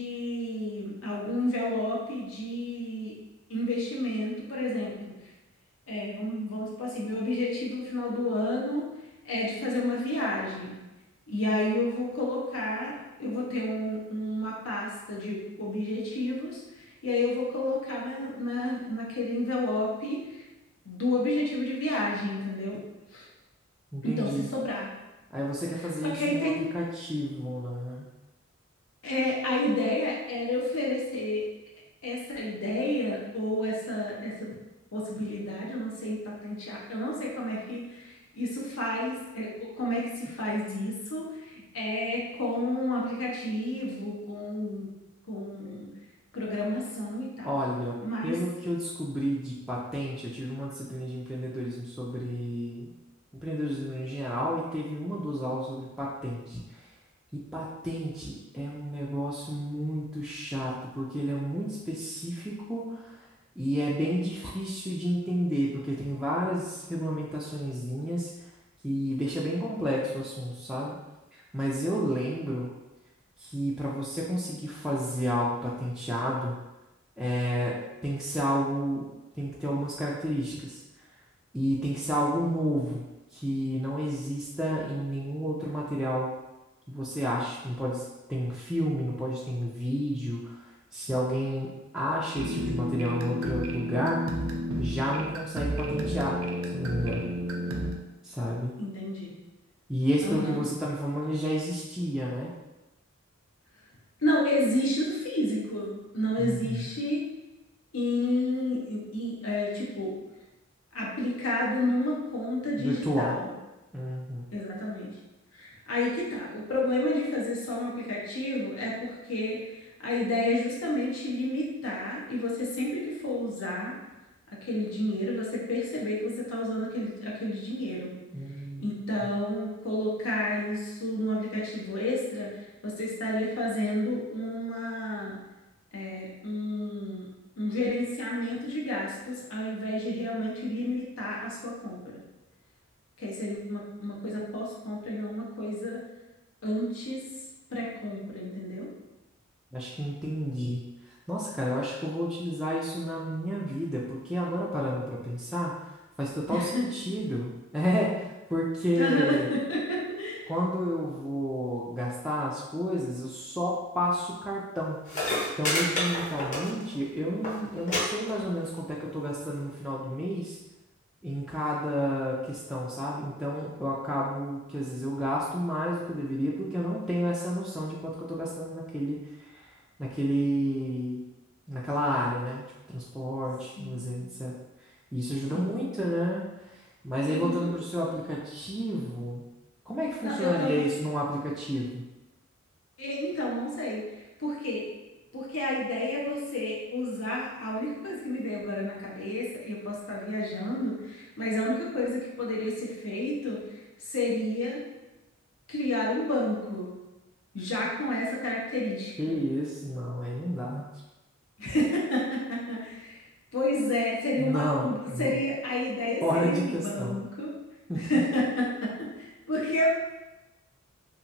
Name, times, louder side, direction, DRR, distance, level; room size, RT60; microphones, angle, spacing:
voice 1, 0.0-3.1 3.5-5.1 5.9-8.9 9.2-10.8 11.3-16.6 17.0-20.4 20.9-22.8 23.1-23.3 24.0-24.9 26.1-26.7 29.0-31.5 32.0-34.5 34.9-44.9 45.3-45.9 46.3-47.6 48.0-48.4 98.8-99.3 100.2-100.6 104.2-107.2 107.9-110.1 110.9-113.5 114.5-115.1 115.5-119.6 120.0-123.9 124.5-128.1 128.8-135.4 135.9-137.3 137.6-142.2 143.2-146.0 146.6-147.2 147.7-148.9 156.5-156.9 159.0-160.5 183.8-184.3 185.5-186.0 187.3-187.7 190.2-190.8 193.0-194.0 194.4-194.9 195.3-204.8 205.7-206.9 207.5-209.3 211.6-213.2 213.5-217.5 217.9-219.9, left 1 dB, 90° left, -3 dB, 0.8 m, -30 dB
voice 2, 23.9-24.5 25.3-28.1 47.4-48.0 48.2-52.9 53.4-56.9 57.3-63.3 63.6-68.3 68.8-71.0 71.3-72.7 73.4-76.6 77.2-79.1 79.3-80.8 81.5-83.0 83.3-86.3 86.9-94.3 94.8-96.4 96.7-97.3 98.2-98.8 99.9-102.5 106.4-106.9 112.8-113.4 113.9-114.5 128.3-128.9 149.7-150.8 151.3-159.5 160.5-165.0 165.6-170.6 171.2-181.2 181.7-182.6 182.9-184.5 185.1-189.4 189.9-192.0 209.2-210.8 214.4-215.4 216.2-217.2 217.9-218.1, equal, 5° right, -7 dB, 0.3 m, -31 dB
sound 1, 92.4-97.9, equal, 80° right, 0.4 m, -31 dB
sound 2, 164.8-164.9 165.1-167.0 167.3-167.5 167.9-168.0 168.3-168.8 169.6-169.7, left 1 dB, 35° left, 0.7 m, -29 dB
2.9 x 2.5 x 2.6 m, 1.0 s
head